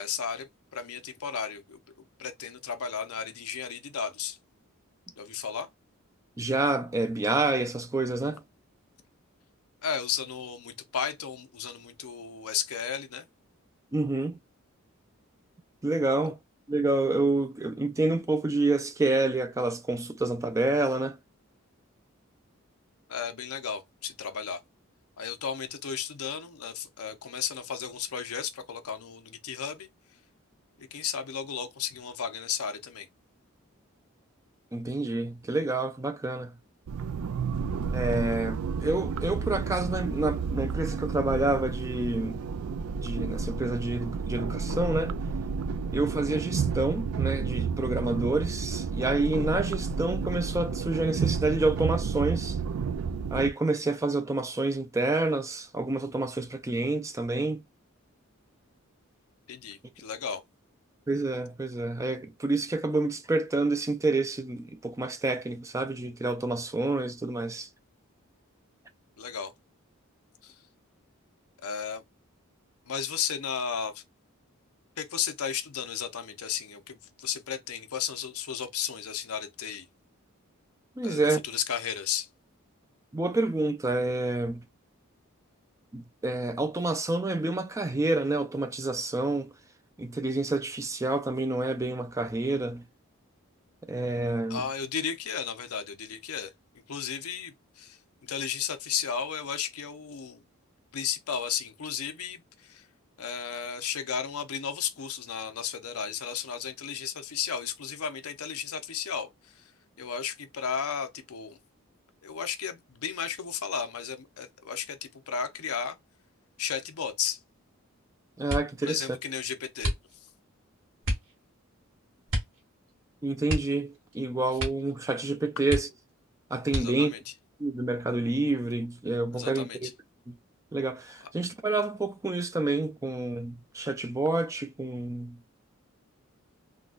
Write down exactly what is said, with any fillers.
essa área, para mim, é temporária. Eu, eu, eu pretendo trabalhar na área de engenharia de dados. Já ouviu falar? Já é B I, essas coisas, né? É, usando muito Python, usando muito S Q L, né? Uhum. Legal, legal. Eu, eu entendo um pouco de S Q L, aquelas consultas na tabela, né? É bem legal de trabalhar. Aí atualmente eu estou estudando, né, f- é, começando a fazer alguns projetos para colocar no, no GitHub e quem sabe logo logo conseguir uma vaga nessa área também. Entendi. Que legal, que bacana. É, eu, eu, por acaso, na, na, na empresa que eu trabalhava de, de, nessa empresa de, edu- de educação, né? Eu fazia gestão, né, de programadores, e aí na gestão começou a surgir a necessidade de automações. Aí comecei a fazer automações internas, algumas automações para clientes também. Entendi, que legal. Pois é, pois é. É por isso que acabou me despertando esse interesse um pouco mais técnico, sabe? De criar automações e tudo mais. Legal. É, mas você na. O que é que você está estudando exatamente assim? O que você pretende? Quais são as suas opções assim na área de T I, Pois é, é, futuras carreiras? boa pergunta. É, é, automação não é bem uma carreira, né? Automatização, inteligência artificial também não é bem uma carreira. Ah, eu diria que é, na verdade, eu diria que é. Inclusive, inteligência artificial eu acho que é o principal, assim. Inclusive, é, chegaram a abrir novos cursos na- nas federais relacionados à inteligência artificial, exclusivamente à inteligência artificial. Eu acho que pra, tipo, eu acho que é bem mais que eu vou falar, mas é- é- eu acho que é tipo pra criar chatbots. Ah, que Por exemplo, interessante. que nem o G P T. Entendi. Igual um chat G P T, atendente Exatamente. do Mercado Livre, é, qualquer empresa. Exatamente. Legal. A gente trabalhava um pouco com isso também, com chatbot, com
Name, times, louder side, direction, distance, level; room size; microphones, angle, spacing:
voice 1, 0.0-1.8 2.2-4.4 5.2-5.7 9.8-13.2 23.1-24.6 25.2-29.9 30.8-33.1 59.5-60.4 69.2-69.5 70.4-70.6 71.6-72.0 72.9-74.0 75.0-79.9 81.0-82.3 94.5-96.5 96.9-100.4 100.9-102.9 103.2-109.3 109.6-109.7 110.0-111.6 112.2-116.0 116.6-117.4 118.8-119.9 126.7-127.2 129.3-129.9, left 7 dB, 90° left, 0.7 m, -34 dB
voice 2, 6.4-8.4 13.9-14.4 15.8-16.4 16.7-21.2 34.7-36.5 37.9-42.4 43.0-45.1 45.9-52.6 53.3-57.6 61.1-67.7 81.0-81.4 83.1-84.6 85.9-89.5 90.0-92.8 93.9-94.6 118.4-119.1 123.2-125.9 126.5-127.1 127.6-129.9 130.3-130.4 130.7-135.4, right 2 dB, 15° right, 0.4 m, -28 dB
sound 1, 36.9-53.5, right 5 dB, 85° right, 0.4 m, -31 dB
sound 2, 118.4-118.9 119.8-120.4 121.0-121.3 122.3-122.6 122.9-123.0 123.4-124.2 124.5-125.0 125.3-125.4 125.7-126.2 126.7-127.2 127.9-128.5 128.9-129.3, equal, 60° right, 1.7 m, -32 dB
3.7 x 2.3 x 2.4 m
head